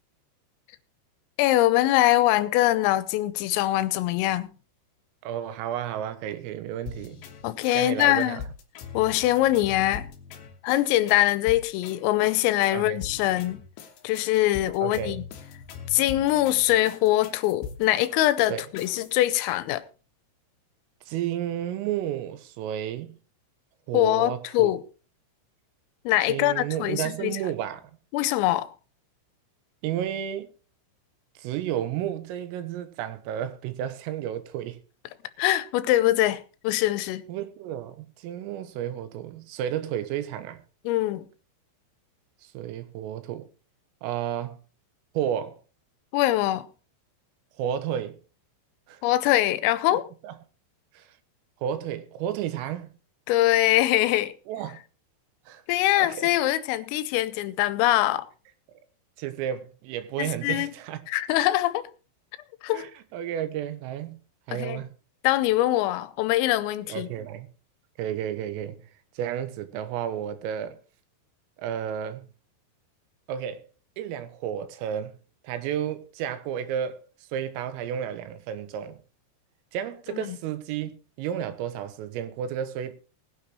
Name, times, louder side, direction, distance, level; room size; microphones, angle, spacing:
voice 1, 1.4-4.5 7.4-8.4 9.0-10.1 10.6-13.6 14.0-15.2 15.9-19.8 23.9-24.8 26.1-27.4 28.1-28.7 35.4-37.2 40.9-41.3 46.1-46.7 49.0-50.1 53.3-54.3 55.7-58.3 60.2-60.7 61.1-61.9 62.6-62.9 64.5-64.8 65.2-67.1 80.1-80.4, left 15 dB, 90° left, 3.4 m, -23 dB
voice 2, 5.2-7.3 7.7-8.4 12.7-13.1 14.8-15.2 18.5-18.6 21.1-23.2 23.9-24.7 26.3-28.0 29.8-30.5 31.4-34.8 37.3-40.6 42.4-43.5 44.0-44.6 45.2-45.6 47.6-48.2 48.9-49.0 49.9-50.4 50.9-51.1 51.6-52.9 54.5-54.8 55.5-55.6 56.0-56.3 59.2-61.0 62.7-64.2 64.5-64.9 66.9-67.5 68.0-68.9 69.2-70.8 71.6-72.3 73.3-73.6 74.0-75.2 75.4-77.0 77.3-79.0 79.7-82.9, right 10 dB, 85° right, 3.7 m, -32 dB
sound 1, 6.9-19.1, left 7 dB, 65° left, 3.3 m, -41 dB
20.0 x 10.0 x 3.1 m
omnidirectional pair, 5.9 m